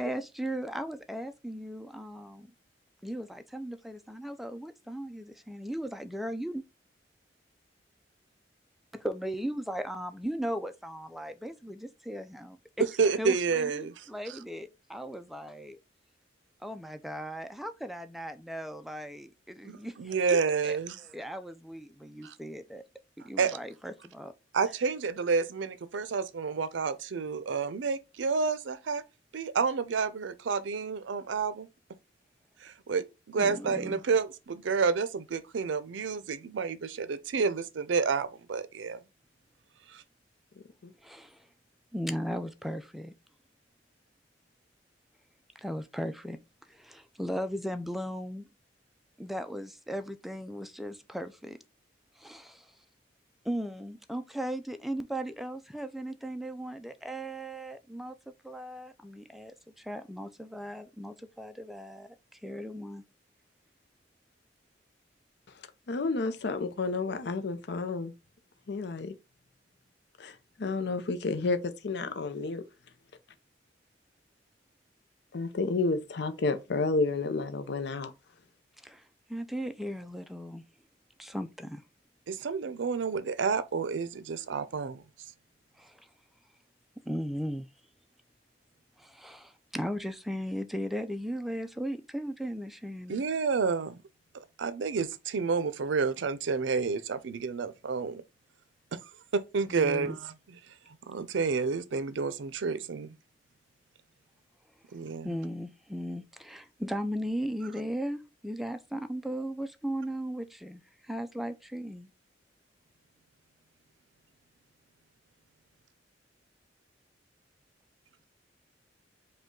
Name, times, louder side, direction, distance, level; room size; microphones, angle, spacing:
voice 1, 0.0-2.5 3.0-6.6 8.9-12.8 13.2-15.8 16.6-20.2 20.6-22.8 23.2-24.3 33.4-34.0 41.0-41.5 41.9-43.1 45.6-46.4 46.7-48.5 49.2-51.6 52.2-52.7 53.4-58.2 58.4-62.1 62.4-63.0 78.8-79.0 79.3-80.6 81.2-81.8 85.8-86.1 87.1-87.7 89.0-93.2 99.7-100.2 105.2-112.1, equal, ahead, 0.3 m, -37 dB
voice 2, 13.0-14.4 19.6-21.0 22.2-22.3 23.4-23.6 24.5-29.0 29.3-31.7 32.6-39.0 39.9-40.0 82.3-85.0 93.1-94.0 94.6-98.2 98.9-100.6 101.1-103.2 104.9-105.3, right 5 dB, 90° right, 0.5 m, -30 dB
voice 3, 65.9-68.1 68.7-69.2 70.2-72.6 75.3-78.1, left 3 dB, 65° left, 0.6 m, -31 dB
5.1 x 2.2 x 3.7 m
head